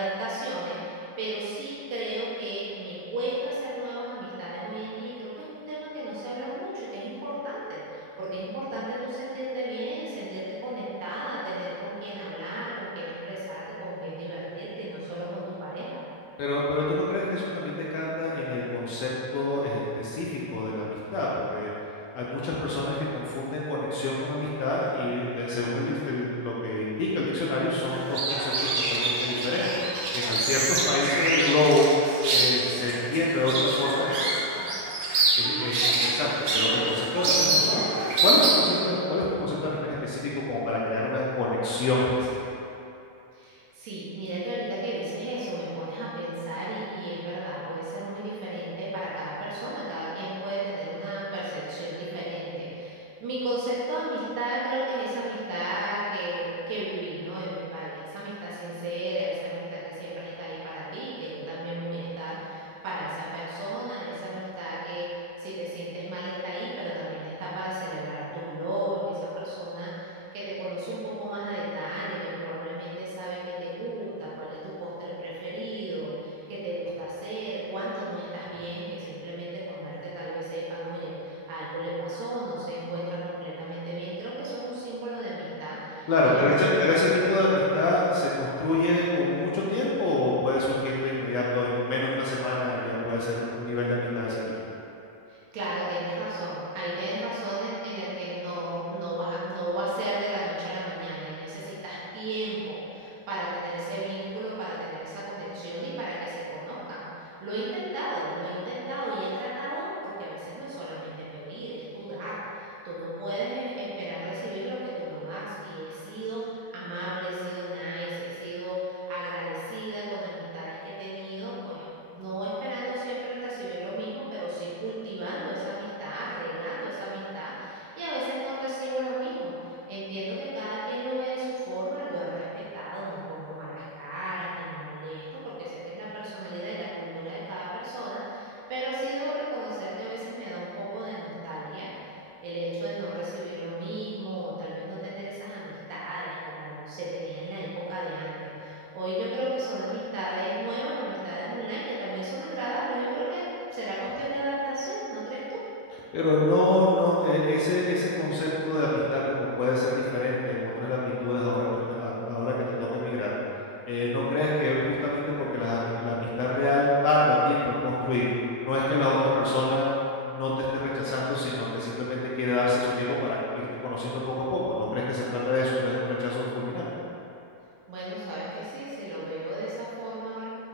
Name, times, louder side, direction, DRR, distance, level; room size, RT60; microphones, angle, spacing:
voice 1, 0.0-16.0 43.3-86.8 95.3-142.2 142.4-153.4 153.7-155.6 177.9-180.5, right 1 dB, 90° right, -7 dB, 2.8 m, -34 dB
voice 2, 16.4-21.7 22.1-31.9 32.3-34.2 35.4-37.9 38.2-42.3 86.1-94.4 156.1-163.3 163.9-168.3 168.6-169.9 170.2-176.9, left 2 dB, 70° left, -5 dB, 1.6 m, -26 dB
sound 1, 27.9-38.8, right 2 dB, 70° right, 2.2 m, -26 dB
9.1 x 4.3 x 4.0 m, 2.8 s
omnidirectional pair, 3.7 m